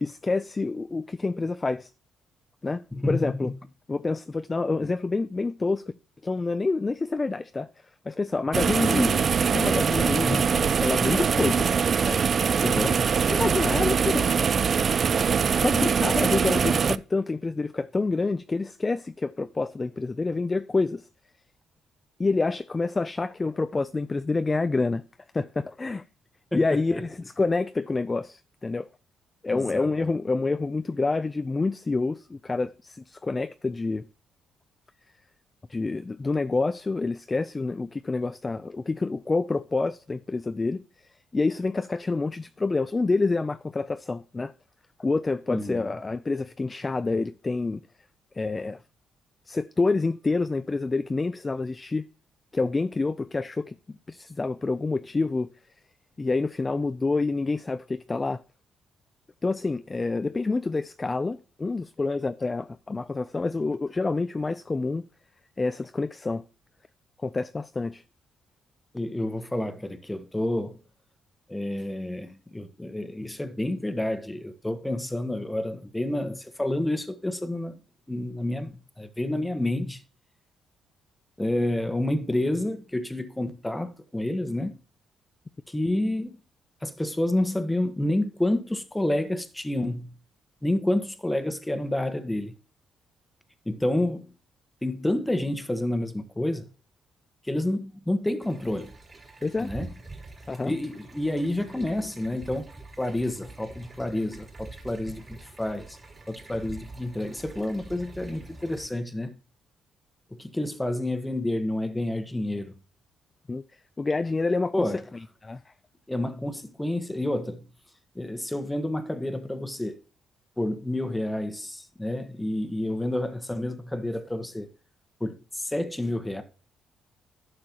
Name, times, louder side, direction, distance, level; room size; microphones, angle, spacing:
voice 1, 0.0-1.9 2.6-3.5 3.9-5.8 6.2-7.7 8.1-11.8 12.0-12.2 13.3-14.4 15.5-21.1 22.2-25.0 25.3-26.0 26.5-28.9 29.4-34.1 35.7-40.8 41.3-44.5 45.0-47.8 48.3-48.8 49.5-52.0 52.5-53.8 54.1-55.5 56.2-58.4 59.4-65.0 65.6-66.4 67.2-68.0 99.4-99.7 100.5-100.7 113.5-115.7, left 3 dB, 25° left, 0.4 m, -27 dB
voice 2, 2.9-3.6 10.1-10.5 12.6-13.1 15.7-15.9 26.5-27.0 29.5-29.9 45.5-45.9 68.9-70.8 71.5-77.8 78.1-80.0 81.4-84.8 85.7-86.4 86.8-90.1 90.6-92.5 93.7-94.3 94.8-96.7 97.4-98.9 99.6-99.9 100.6-102.7 103.0-106.0 106.3-109.3 110.3-112.7 114.7-115.0 116.1-117.6 118.1-120.0 120.6-124.7 125.2-126.4, left 1 dB, 10° left, 1.3 m, -29 dB
sound 1, 8.5-17.0, right 6 dB, 45° right, 0.4 m, -23 dB
sound 2, 98.4-108.9, right 3 dB, 30° right, 3.7 m, -45 dB
11.5 x 6.7 x 2.9 m
cardioid pair, 90°, 0 cm